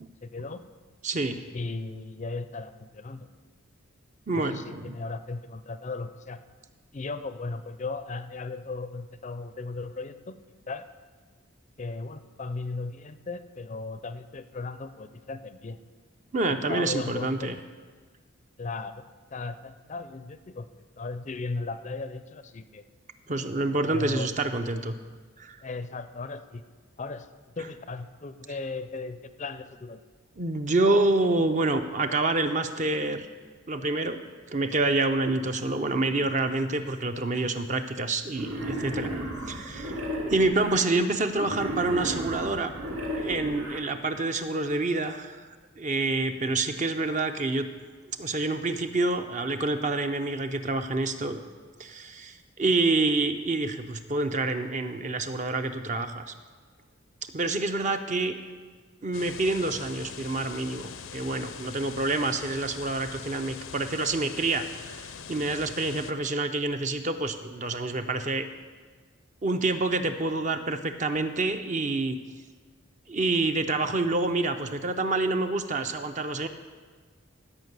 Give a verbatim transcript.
se quedó Sí, y ya estará funcionando. No sé bueno, si tiene ahora gente contratada o lo que sea. Y yo, pues bueno, pues yo he abierto, he empezado, tengo otro proyecto digital, que bueno, van viniendo clientes, pero también estoy explorando pues diferentes vías. eh, también es Ahora, importante. claro, está, está, está bien, yo estoy contento. Ahora estoy viviendo en la playa, de hecho, así que Pues lo importante es eso, tengo, estar contento. exacto, ahora sí, ahora sí. ¿Tú qué tal? ¿Tú qué, qué, qué plan de futuro tienes? Yo, bueno, acabar el máster lo primero, que me queda ya un añito solo, bueno, medio realmente, porque el otro medio son prácticas y etcétera. Y mi plan pues sería empezar a trabajar para una aseguradora en, en la parte de seguros de vida, eh, pero sí que es verdad que yo, o sea, yo en un principio hablé con el padre de mi amiga que trabaja en esto y, y dije, pues puedo entrar en, en, en la aseguradora que tú trabajas. Pero sí que es verdad que me piden dos años firmar mínimo, que bueno, no tengo problemas, si eres la aseguradora que al final, me, por decirlo así, me cría y me das la experiencia profesional que yo necesito, pues dos años me parece un tiempo que te puedo dar perfectamente y, y de trabajo y luego, mira, pues me tratan mal y no me gusta, es aguantar dos años.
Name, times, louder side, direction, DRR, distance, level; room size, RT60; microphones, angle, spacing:
voice 1, 0.2-0.6 1.5-3.3 4.3-6.4 6.9-10.4 10.7-10.8 11.8-15.8 16.5-17.3 18.6-19.0 19.3-20.7 21.0-22.8 23.9-24.3 25.6-26.6 27.0-27.3 27.6-30.0, left 3 dB, 35° left, 11 dB, 0.5 m, -36 dB
voice 2, 1.0-1.4 4.3-5.0 16.3-17.6 23.3-24.9 25.4-25.6 30.4-33.3 33.7-34.2 34.5-39.1 39.4-40.0 40.3-42.7 43.2-45.4 45.8-47.7 48.2-51.4 51.8-56.4 57.3-58.4 59.0-68.5 69.4-72.2 73.1-76.5, right 2 dB, 35° right, 8 dB, 0.6 m, -27 dB
Wild animals, 38.3-40.8 41.3-43.8, equal, 80° right, 2.2 m, -34 dB
sound 1, 59.1-66.1, left 6 dB, 80° left, 0.6 m, -42 dB
13.5 x 5.4 x 8.1 m, 1.5 s
head